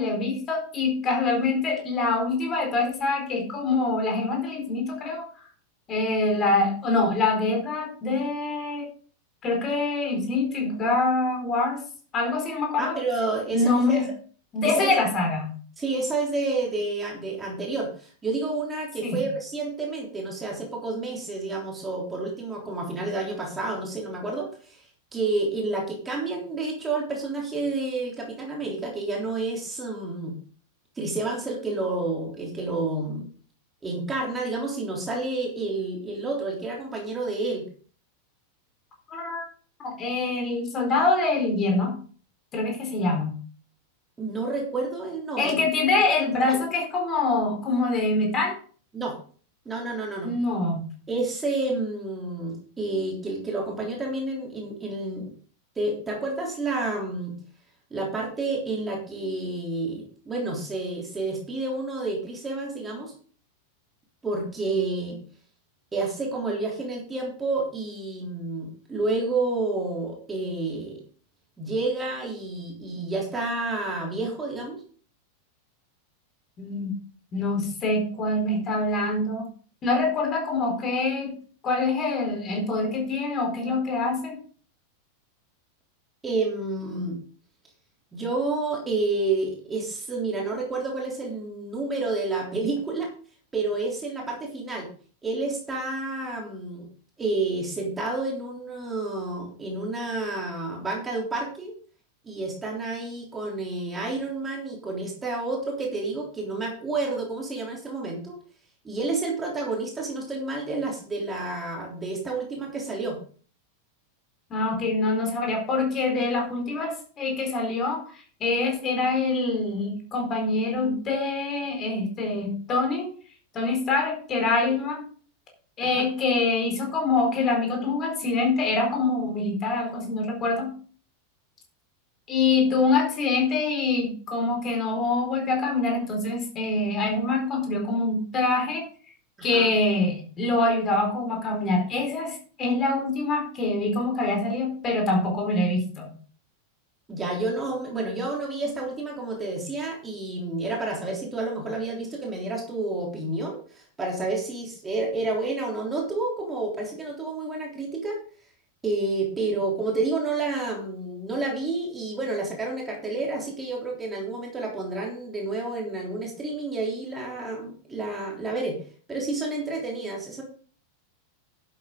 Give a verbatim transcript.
La he visto y casualmente la última de todas, esa que es como las gemas del infinito, creo. Eh, la, o no, la guerra de, creo que Infinity Ga- Wars, algo así, no me Ah, acuerdo. pero esa, No esa, me... De esa ese de es, la saga. sí, esa es de, de, an- de anterior. Yo digo una que fue Sí. recientemente, no sé, hace pocos meses, digamos, o por último, como a finales del año pasado, no sé, no me acuerdo, que en la que cambian, de hecho, al personaje del Capitán América, que ya no es mm, Chris Evans el que lo, el que lo encarna, digamos, sino sale el, el otro, el que era compañero de él. Ah, el soldado del invierno, creo que es que se llama. No recuerdo el El nombre. que tiene el brazo que es como, como de metal. No, no, no, no, no, no. No. Ese mm, eh, que, que lo acompañó también en, en- en- ¿te, te acuerdas la, mm, la parte en la que, bueno, se, se despide uno de Chris Evans, digamos, porque hace como el viaje en el tiempo y mm, luego eh, llega y, y ya está viejo, digamos? Mm, No sé cuál me está hablando. No recuerda como que, cuál es el, el poder que tiene o qué es lo que hace. Em, Yo, eh, es, mira, no recuerdo cuál es el número de la película, pero es en la parte final. Él está mm, eh, sentado en un, uh, en una banca de un parque y están ahí con eh, Iron Man y con este otro que te digo que no me acuerdo cómo se llama en este momento. Y él es el protagonista, si no estoy mal, de las, de la, de esta última que salió. Ah, ok, no, no sabría, porque de las últimas eh, que salió es, era el compañero de este, Tony, Tony Stark, que era Iron Man, Ajá. eh, que hizo como que el amigo tuvo un accidente, era como militar, algo así, no recuerdo, y tuvo un accidente y como que no volvió a caminar, entonces eh, Iron Man construyó como un traje Ajá. que lo ayudaba como a caminar. Esa es, es la última que vi como que había salido, pero tampoco me la he visto. Ya, yo no, bueno, yo no vi esta última como te decía y era para saber si tú a lo mejor la habías visto y que me dieras tu opinión, para saber si s- e- era buena o no. No tuvo como, parece que no tuvo muy buena crítica, eh, pero como te digo, no la, no la vi y bueno, la sacaron de cartelera, así que yo creo que en algún momento la pondrán de nuevo en algún streaming y ahí la, la, la veré. Pero sí son entretenidas, esas.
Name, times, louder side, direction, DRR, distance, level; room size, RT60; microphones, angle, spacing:
voice 1, 0.0-5.2 5.9-8.9 9.4-11.8 12.1-12.9 13.5-14.1 14.5-15.5 19.0-19.3 39.1-39.5 39.8-41.9 42.5-43.4 45.4-48.6 50.2-50.9 76.6-76.9 77.3-79.5 79.8-81.3 81.6-84.4 114.5-118.0 118.4-123.1 123.5-125.0 125.8-130.7 132.3-138.8 139.4-146.1, left 3 dB, 25° left, 2 dB, 4.3 m, -25 dB
voice 2, 12.8-14.0 14.8-14.9 15.8-24.8 25.1-30.3 31.0-33.3 33.8-37.6 44.2-45.6 46.0-46.2 46.5-46.6 48.9-49.2 49.7-50.3 51.1-55.3 55.8-57.3 57.9-63.1 64.2-65.2 65.9-71.0 71.6-74.8 86.2-87.2 88.1-93.1 93.5-94.9 95.2-96.9 97.2-101.7 102.3-108.4 108.8-113.2 124.8-124.9 125.8-126.0 139.4-139.7 147.1-158.2 158.8-168.8 169.1-170.4, right 3 dB, 15° right, -1 dB, 3.4 m, -29 dB
11.5 x 8.5 x 3.8 m, 0.42 s
figure-of-eight pair, 90°, 0 cm